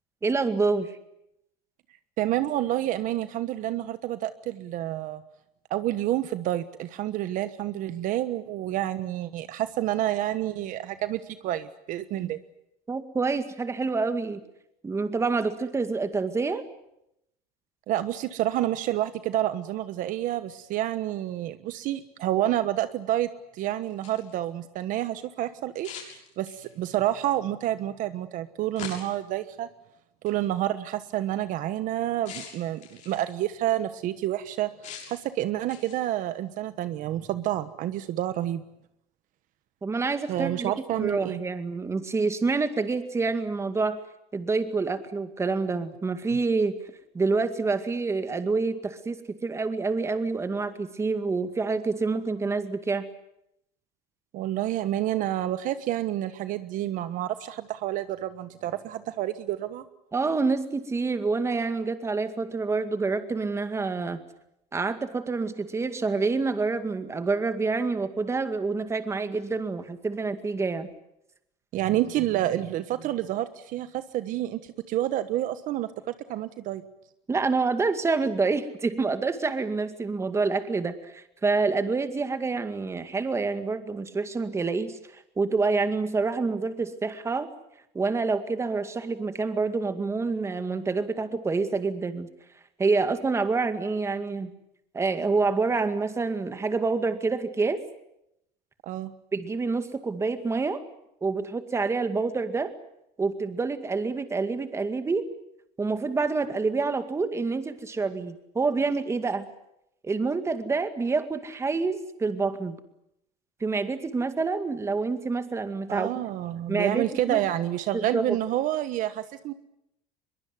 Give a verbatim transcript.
ايه الاخبار؟ تمام والله يا اماني، الحمد لله. النهارده بدأت ال- اول يوم في الدايت. الحمد لله الحمد لله، ويعني حاسه ان انا يعني هكمل فيه كويس بإذن الله. طب كويس، حاجه حلوه قوي. طبعا مع دكتور تغذ- تغذيه. لا بصي، بصراحه انا ماشيه لوحدي كده على انظمه غذائيه، بس يعني بصي، هو انا بدأت الدايت يعني النهارده ومستنيه هشوف هيحصل ايه. بس بصراحه متعب متعب متعب، طول النهار دايخه، طول النهار حاسه ان انا جعانه، م- مقريفه، نفسيتي وحشه، حاسه كأن انا كده انسانه تانية، ومصدعه، عندي صداع رهيب. طب ما انا عايزه اقترح فمش عليكي عارفه اعمل اقتراح. ايه. يعني انت اشمعنى اتجهتي يعني الموضوع الدايت والاكل والكلام ده؟ ما في دلوقتي بقى في ادويه تخسيس كتير قوي قوي قوي وانواع كتير، وفي حاجات كتير ممكن تناسبك يعني. والله يا اماني انا بخاف يعني من الحاجات دي، ما ما اعرفش حد حواليا يجربها. انتي تعرفي حد حواليكي يجربها؟ اه، ناس كتير، وانا يعني جت عليا فتره برضو جربت منها. قعدت فتره مش كتير، شهرين، اجرب اجرب يعني واخدها، ونفعت معايا جدا وحسيت بنتيجه يعني. يعني انتي ال- ال- الفتره اللي ظهرتي فيها خاسه دي، انتي كنتي واخده ادويه اصلا؟ انا افتكرتك عملتي دايت. لا، انا ما اقدرش اعمل دايت ما اقدرش احرم نفسي من موضوع الاكل ده. فالادويه دي حاجه يعني حلوه، يعني برضو مش وحشه، ما تقلقيش. وتبقى يعني مصرحه من وزاره الصحه. وانا لو كده هرشح لك مكان برضو مضمون، المنتجات بتاعته كويسه جدا. هي اصلا عباره عن ايه يعني؟ آه، هو عباره عن مثلا حاجه بودر كده في اكياس. اه. بتجيبي نص كوبايه ميه، وبتحطي عليها البودر ده، وبتفضلي تقلبي تقلبي تقلبي. والمفروض بعد ما تقلبيه على طول ان انت بتشربيه. هو بيعمل ايه بقى؟ المنتج ده بياخد حيز في البطن، في معدتك مثلا. لو انت مثلا متعوده اه بيعمل معدتك كده، مثلا، يعني بيشغل بان بالظبط. هو يحسسني.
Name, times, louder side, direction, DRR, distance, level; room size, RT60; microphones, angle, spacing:
voice 1, 0.2-1.0 12.9-14.4 14.8-16.6 39.8-40.7 41.0-44.0 44.3-46.8 47.1-53.1 60.1-64.2 64.7-70.9 77.3-87.5 87.9-92.3 92.8-94.5 94.9-97.8 99.3-100.8 101.2-102.7 103.2-105.2 105.8-109.4 110.0-112.8 113.6-116.1 116.7-117.4 117.9-118.4, right 4 dB, 15° right, 9 dB, 2.1 m, -27 dB
voice 2, 2.2-5.2 5.7-12.4 17.9-29.7 30.2-34.7 35.1-38.6 40.3-41.4 54.3-59.8 71.7-76.8 98.8-99.1 115.9-119.5, right 13 dB, 55° right, 12 dB, 1.3 m, -29 dB
sound 1, 23.8-24.3 25.8-26.8 28.8-29.3 30.3-30.4 32.2-33.3 34.8-35.3 35.7-36.1, left 7 dB, 50° left, 7.3 m, -42 dB
22.5 x 22.5 x 9.5 m, 0.81 s
cardioid pair, 135°, 16 cm